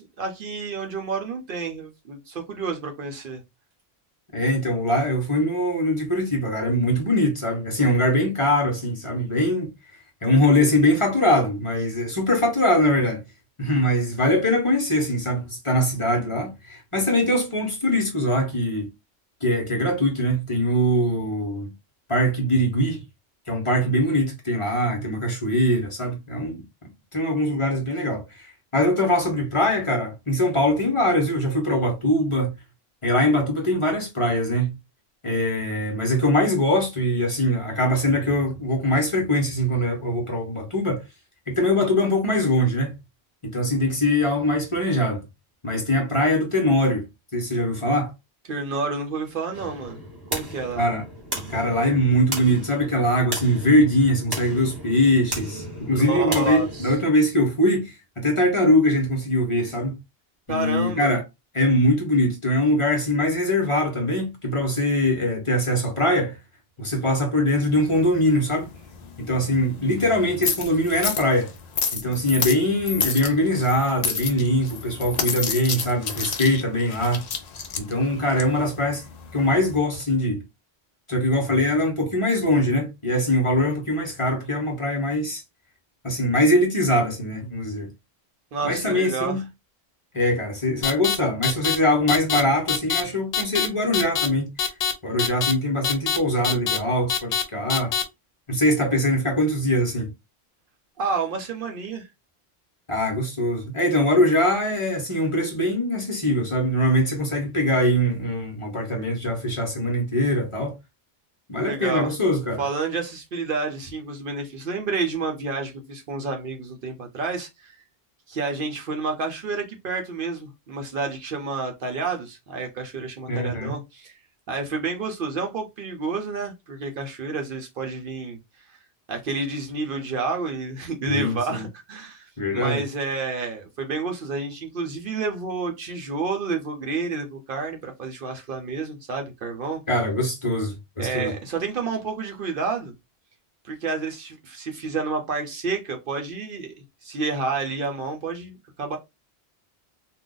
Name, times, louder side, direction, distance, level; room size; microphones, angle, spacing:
voice 1, 0.0-3.4 48.5-50.0 50.3-50.8 55.9-56.9 60.5-61.1 88.5-89.4 101.0-102.1 111.7-112.1 112.6-117.8 118.3-124.2 124.5-128.4 128.7-128.8 129.1-139.8 141.0-142.9 143.6-146.7 147.0-149.0, right 4 dB, 60° right, 0.7 m, -29 dB
voice 2, 4.3-9.7 10.2-13.2 13.6-18.9 19.4-21.7 22.1-23.0 23.5-26.6 27.1-32.5 33.0-34.8 35.2-41.0 41.5-42.9 43.4-45.2 45.6-47.1 47.3-48.1 50.7-51.0 51.5-59.9 60.5-61.2 61.5-66.4 66.8-68.7 69.2-71.5 71.9-77.2 77.8-79.0 79.3-80.4 81.1-85.4 86.0-87.9 88.6-89.4 90.1-94.5 95.0-97.9 98.5-100.1 102.9-110.7 111.5-112.6 123.3-123.7 131.1-131.6 132.4-132.8 139.9-141.3, left 1 dB, 30° left, 0.9 m, -22 dB
sound 1, 49.5-56.9, right 1 dB, 25° right, 1.2 m, -35 dB
sound 2, 67.7-79.8, left 5 dB, 55° left, 0.5 m, -31 dB
sound 3, 90.8-91.2 91.4-91.8 92.1-92.4 92.7-93.0 93.3-93.7 93.9-94.3 94.6-94.9 95.2-95.5 95.8-96.2 96.4-96.8 97.1-97.4 97.7-98.0, left 7 dB, 75° left, 0.9 m, -23 dB
2.4 x 2.2 x 3.7 m
omnidirectional pair, 1.1 m